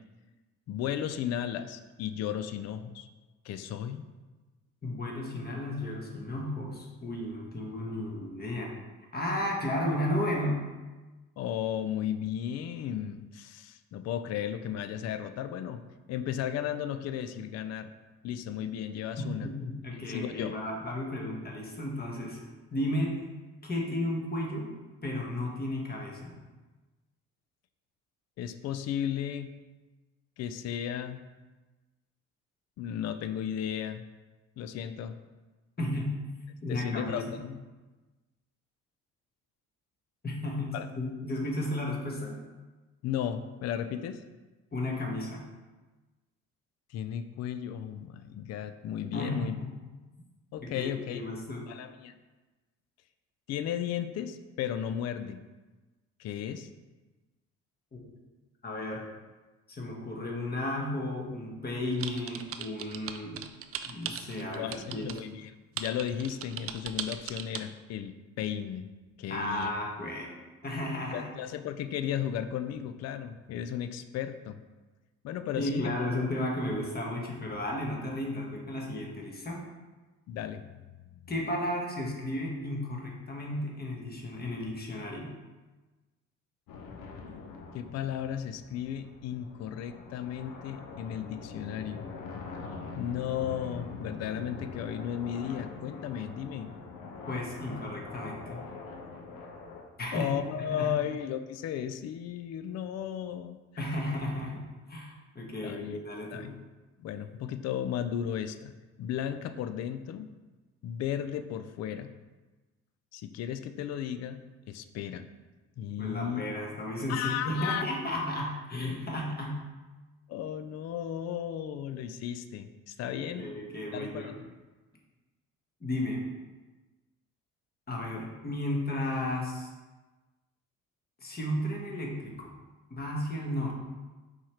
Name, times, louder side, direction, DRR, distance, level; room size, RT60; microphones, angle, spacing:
voice 1, 0.7-3.1 3.4-4.0 11.4-17.9 18.2-19.5 20.0-20.6 28.4-29.5 30.4-31.2 32.8-34.0 34.6-35.2 36.7-37.6 40.7-40.9 43.0-44.2 46.9-49.5 50.5-51.2 51.7-52.1 53.5-55.4 56.2-56.7 64.5-68.9 69.2-69.7 71.1-74.6 75.2-76.3 80.3-81.2 87.7-92.0 93.0-96.7 100.1-103.6 105.6-106.0 106.3-106.7 107.0-108.7 109.0-110.3 110.8-112.1 113.1-114.4 114.7-115.3 115.8-116.4 117.1-117.8 120.3-123.5 123.9-124.5, left 10 dB, 45° left, 10 dB, 0.4 m, -35 dB
voice 2, 4.8-8.7 9.1-10.6 19.2-22.4 22.7-23.3 23.6-24.7 25.0-26.4 35.8-36.1 36.6-37.2 40.2-42.4 44.7-45.4 49.1-49.5 50.6-51.6 57.9-58.1 58.6-59.0 59.7-63.4 63.8-65.1 69.3-71.3 75.6-79.6 81.3-85.3 97.3-98.6 100.0-101.0 103.8-106.4 116.0-119.6 123.1-124.3 125.8-126.2 127.9-129.7 131.2-132.5 132.9-133.7, left 1 dB, 25° left, -1 dB, 1.2 m, -34 dB
sound 1, 62.0-65.2 65.8-67.6, right 10 dB, 40° right, 0.4 m, -37 dB
sound 2, 86.7-99.8, left 4 dB, 65° left, 0.8 m, -44 dB
5.3 x 3.1 x 3.2 m, 1.2 s
hypercardioid pair, 55°, 38 cm